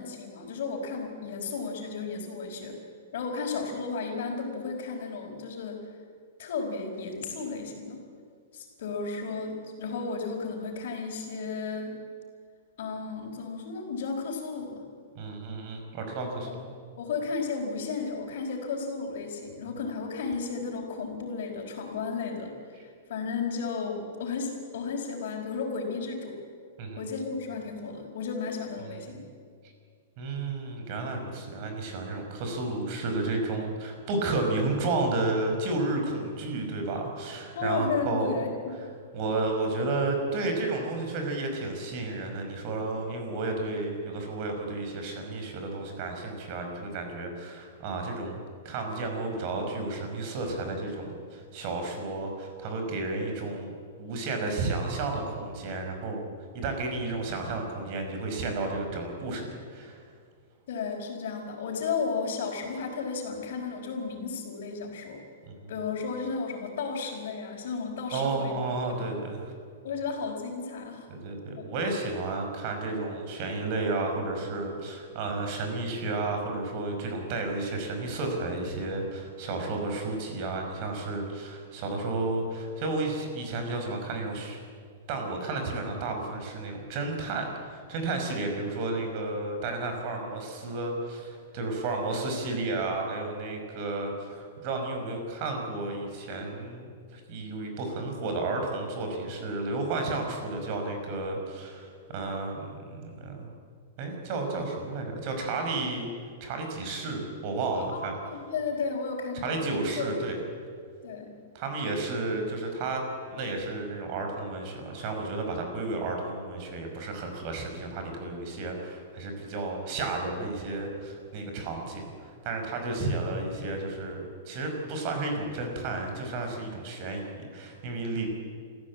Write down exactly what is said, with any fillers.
情嘛，就是我看严肃文学就是严肃文学，然后我看小说的话，一般都不会看那种就是特别严肃类型的，比如说，然后我就可能会看一些，嗯，怎么说呢？你知道克苏鲁吗？嗯嗯嗯，我知道克苏鲁。我会看一些无限流，看一些克苏鲁类型，然后可能还会看一些那种恐怖类的、闯关类的，反正就我很喜我很喜欢，比如说《诡秘之主》，嗯、我记得这本书还挺火的，我就蛮喜欢这种类型的。嗯，原来如此，原来你喜欢这种克苏鲁式的这种不可名状的旧日恐惧，对吧？然后我我觉得对这种东西确实也挺吸引人的。你说，因为我也对有的时候我也会对一些神秘学的东西感兴趣啊，你就会感觉啊，这种看不见摸不着、具有神秘色彩的这种小说，它会给人一种无限的想象的空间，然后一旦给你一种想象的空间，你就会陷到这个整个故事里。对，是这样的。我记得我小时候还特别喜欢看那种就是民俗类小说，比如说就是那种什么道士类啊，像那种道士回忆，哦，对对，我就觉得好精彩啊。对对对，我也喜欢看这种悬疑类啊，或者是呃神秘学啊，或者说这种带有一些神秘色彩的一些小说和书籍啊。你像是小的时候，其实我以以前比较喜欢看那种虚，但我看的基本上大部分是那种侦探侦探系列，比如说那个大侦探福尔摩斯，就是福尔摩斯系列啊，还有那个不知道你有没有看过，以前有一部很火的儿童作品是刘幻象出的，叫那个，嗯、呃，哎，叫叫什么来着？叫查理查理几世，我忘了。哎，对对对，我有看。查理九世，对。对。他们也是，就是他那也是那种儿童文学嘛，虽然我觉得把它归为儿童文学也不是很合适，因为它里头有一些还是比较吓人的一些那个场景。但是他就写了一些，就是其实不算是一种侦探，就算是一种悬疑，因为里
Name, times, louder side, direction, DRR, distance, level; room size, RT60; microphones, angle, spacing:
voice 1, 0.0-2.8 3.1-5.8 6.4-8.0 8.5-12.0 12.8-14.8 16.4-16.5 17.0-26.3 27.0-29.2 37.5-38.8 60.7-65.2 65.7-68.5 68.9-69.3 69.8-71.1 71.6-71.7 107.7-109.7 110.0-110.1 111.0-111.3, left 4 dB, 60° left, -5 dB, 4.7 m, -33 dB
voice 2, 15.1-16.7 26.8-27.0 28.9-29.1 30.2-38.4 39.1-48.4 48.6-56.3 56.5-60.1 65.5-65.7 68.1-69.5 71.1-84.6 85.1-96.8 97.1-103.6 104.0-106.1 106.4-108.1 109.3-110.4 111.5-113.0 113.3-128.3, right 2 dB, 40° right, 4 dB, 5.3 m, -32 dB
26.5 x 15.0 x 8.6 m, 2.1 s
supercardioid pair, 160°, 0 cm